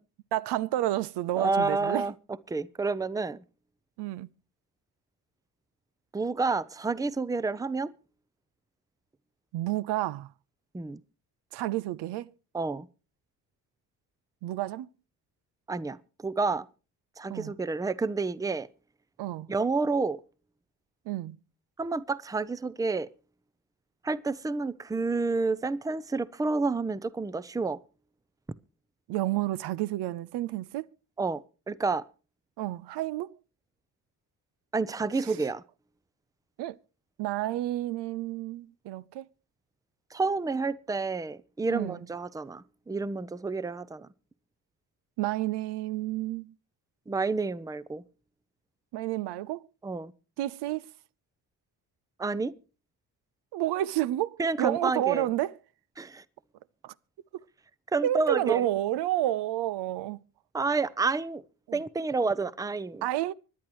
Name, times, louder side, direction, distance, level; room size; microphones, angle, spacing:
voice 1, 0.3-2.1 4.0-4.3 9.5-10.3 11.5-12.3 14.4-14.9 17.3-17.5 19.2-19.5 21.1-21.4 29.1-30.8 32.6-33.3 36.6-36.8 37.2-39.2 41.7-42.0 45.2-46.5 48.9-49.6 50.4-50.9 53.5-55.5 56.8-56.9 57.3-57.4 58.0-60.2 61.7-61.8 63.0-63.3, right 14 dB, 70° right, 0.7 m, -30 dB
voice 2, 1.4-2.1 2.5-3.4 6.1-7.9 10.7-11.0 12.5-12.9 15.7-16.7 17.2-18.7 19.5-20.2 21.8-23.1 24.0-27.8 31.2-32.0 34.7-35.6 40.1-44.1 47.1-48.0 49.8-50.1 52.2-52.5 54.4-55.3 56.0-56.2 57.9-58.7 60.5-61.4 61.7-63.1, right 3 dB, 10° right, 0.6 m, -29 dB
24.5 x 10.5 x 3.1 m
hypercardioid pair, 55°, 43 cm